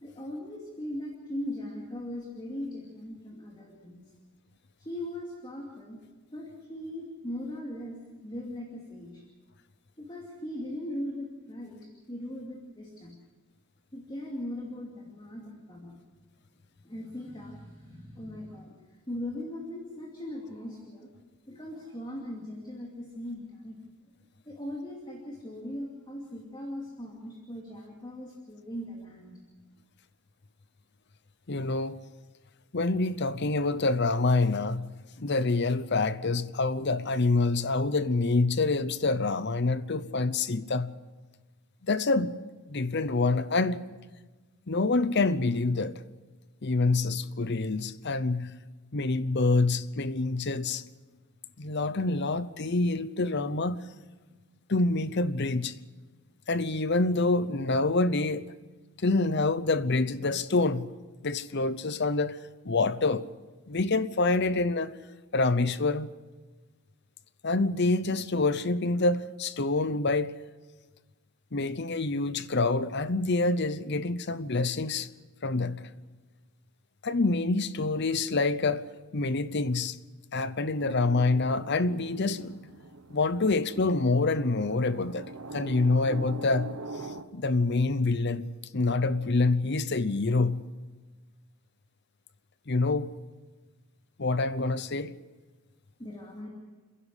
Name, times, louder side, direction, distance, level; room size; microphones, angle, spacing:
voice 1, 0.0-4.0 4.8-6.0 6.3-9.2 10.0-13.2 13.9-16.0 16.8-18.8 19.1-21.1 21.5-23.8 24.5-29.4 96.0-96.5, left 1 dB, 20° left, 2.6 m, -39 dB
voice 2, 31.5-32.0 32.7-34.9 35.2-40.9 41.8-42.3 42.7-43.8 44.7-45.9 46.6-48.5 48.9-50.9 51.6-53.9 54.7-55.7 56.5-58.5 59.0-60.9 61.2-62.4 62.6-63.2 63.7-64.9 65.3-66.1 67.4-70.4 71.5-75.1 75.4-75.8 77.0-78.8 79.1-80.0 80.3-82.5 83.1-86.7 87.3-88.5 88.7-90.6 92.7-93.1 94.2-95.1, left 3 dB, 50° left, 0.8 m, -26 dB
sound 1, 80.8-87.2, right 2 dB, 80° right, 1.2 m, -43 dB
29.0 x 11.0 x 8.3 m
head